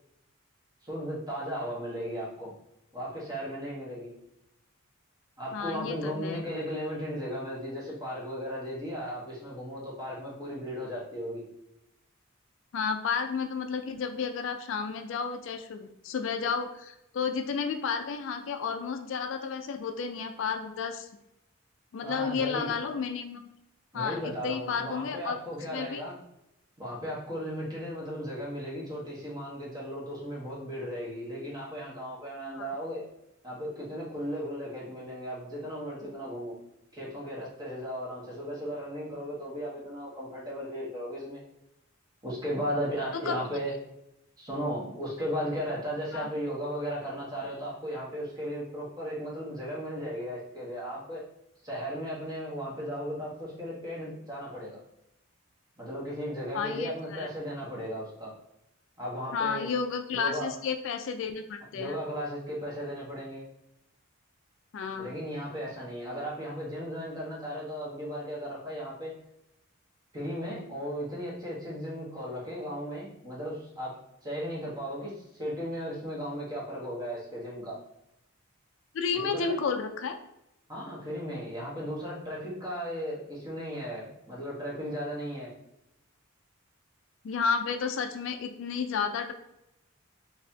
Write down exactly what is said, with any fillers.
शुद्ध ताजा हवा मिलेगी आपको, वो आपके शहर में नहीं मिलेगी। आपको हाँ वहाँ ये पे तो है। घूमने के एक लिमिटेड जगह मिलती है, जैसे पार्क वगैरह दे दिया, आप इसमें घूमो तो पार्क में पूरी भीड़ हो जाती होगी। हाँ पार्क में तो मतलब कि जब भी अगर आप शाम में जाओ चाहे सु- सुबह जाओ, तो जितने भी पार्क है यहाँ के ऑलमोस्ट ज्यादा तो वैसे होते नहीं है पार्क, दस मतलब हाँ ये वही, लगा लो मिनिमम। हाँ वही बता इतने रहा ही हूँ, पार्क वहां होंगे पे और आपको क्या उसमें भी। रहेगा, वहां पे आपको लिमिटेड मतलब जगह मिलेगी, छोटी सी मान के चल लो, तो उसमें बहुत भीड़ रहेगी। लेकिन आप यहाँ गाँव पे में अंदर हाँ आओगे, यहाँ पे कितने खुले खुले खेत मिलेंगे, आप जितना मर्जी उतना घूमो। खेतों के रास्ते से जाओ आराम से, सुबह सुबह रनिंग करोगे तो भी आप इतना कंफर्टेबल फील करोगे इसमें। उसके बाद अब यहाँ तो यहाँ कब पे तक। सुनो, उसके बाद क्या रहता है, जैसे आप हाँ योगा वगैरह करना चाह रहे हो तो आपको यहाँ पे उसके लिए प्रॉपर एक मतलब जगह मिल जाएगी इसके लिए। आप शहर में अपने वहां पे जाओगे तो आपको उसके लिए पेड जाना पड़ेगा, मतलब किसी एक जगह हाँ के लिए ये आपको तो है। पैसे देना पड़ेगा उसका। आप वहां पे हाँ योगा योगा, क्लासेस के पैसे देने पड़ते हैं। योगा क्लासेस के पैसे देने पड़ेंगे। लेकिन हाँ यहाँ पे ऐसा नहीं है, अगर आप यहाँ पे जिम ज्वाइन करना चाह रहे हो तो अब की बार क्या कर रखा है यहाँ पे फ्री में, और इतनी अच्छी अच्छी जिम खोल रखी है गाँव में, मतलब आप चेक नहीं कर पाओगे कि सिटी में और इसमें गाँव में क्या फर्क हो गया है इसके जिम का। फ्री में जिम इतना, खोल रखा है। हाँ फ्री में, यहाँ पे दूसरा ट्रैफिक का इश्यू नहीं है, मतलब ट्रैफिक ज्यादा नहीं है। यहाँ पे तो सच में इतनी ज्यादा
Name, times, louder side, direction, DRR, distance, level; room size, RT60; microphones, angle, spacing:
voice 1, 0.8-2.5 2.9-4.1 5.4-11.4 22.0-22.7 23.9-26.2 26.8-33.0 33.4-36.6 36.9-41.4 42.2-43.7 44.4-51.3 51.6-54.8 55.8-58.3 59.0-59.7 60.1-60.5 61.7-63.4 65.0-69.1 70.1-77.8 79.1-79.6 80.7-85.5, equal, 20° right, -5 dB, 1.1 m, -36 dB
voice 2, 5.5-6.4 12.7-21.1 21.9-23.5 23.9-25.4 25.7-26.0 32.5-32.7 43.1-43.3 46.1-46.3 56.5-57.3 59.3-62.0 64.7-65.2 78.9-80.2 87.2-89.3, left 5 dB, 60° left, 7 dB, 0.3 m, -32 dB
4.0 x 2.8 x 2.7 m, 0.85 s
head